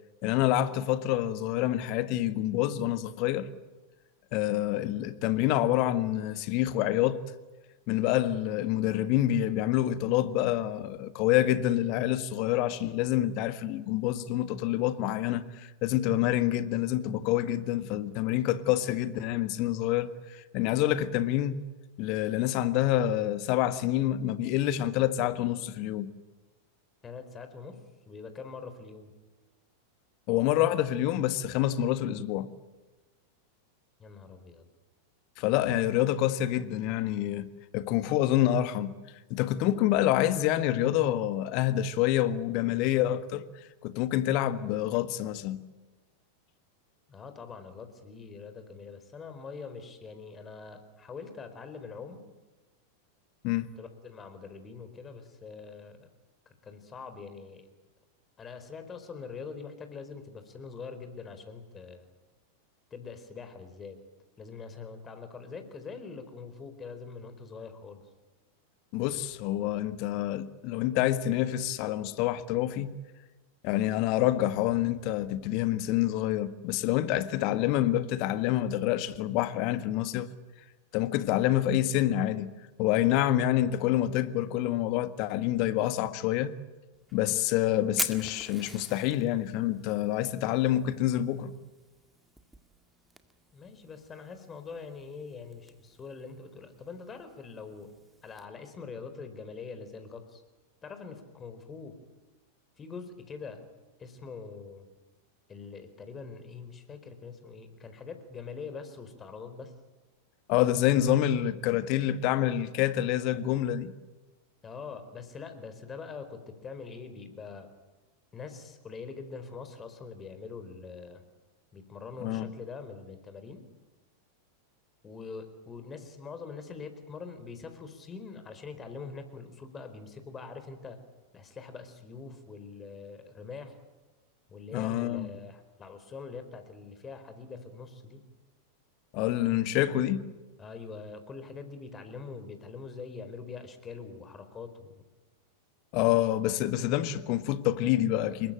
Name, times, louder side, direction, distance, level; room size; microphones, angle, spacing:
voice 1, 0.2-3.5 4.3-7.2 7.9-21.6 22.0-26.1 30.3-32.5 35.4-39.0 39.3-43.4 43.8-45.6 53.4-53.7 68.9-72.9 73.6-80.3 80.9-82.5 82.8-86.5 87.1-91.5 110.5-113.9 122.2-122.5 134.7-135.3 139.1-140.2 145.9-148.5, left 13 dB, 45° left, 1.7 m, -27 dB
voice 2, 27.0-29.1 34.0-34.7 47.1-52.2 53.8-56.1 56.6-57.7 58.4-62.0 62.9-64.0 64.4-68.0 93.5-97.9 98.2-100.4 100.8-102.0 102.8-103.7 104.0-104.9 105.5-109.7 114.6-117.7 118.3-121.2 121.7-123.6 125.0-131.0 131.3-133.7 134.5-138.2 140.6-145.0, left 5 dB, 20° left, 4.5 m, -43 dB
Fire, 86.9-98.4, right 1 dB, 5° right, 1.9 m, -45 dB
27.5 x 22.5 x 9.0 m
figure-of-eight pair, 90°, 0 cm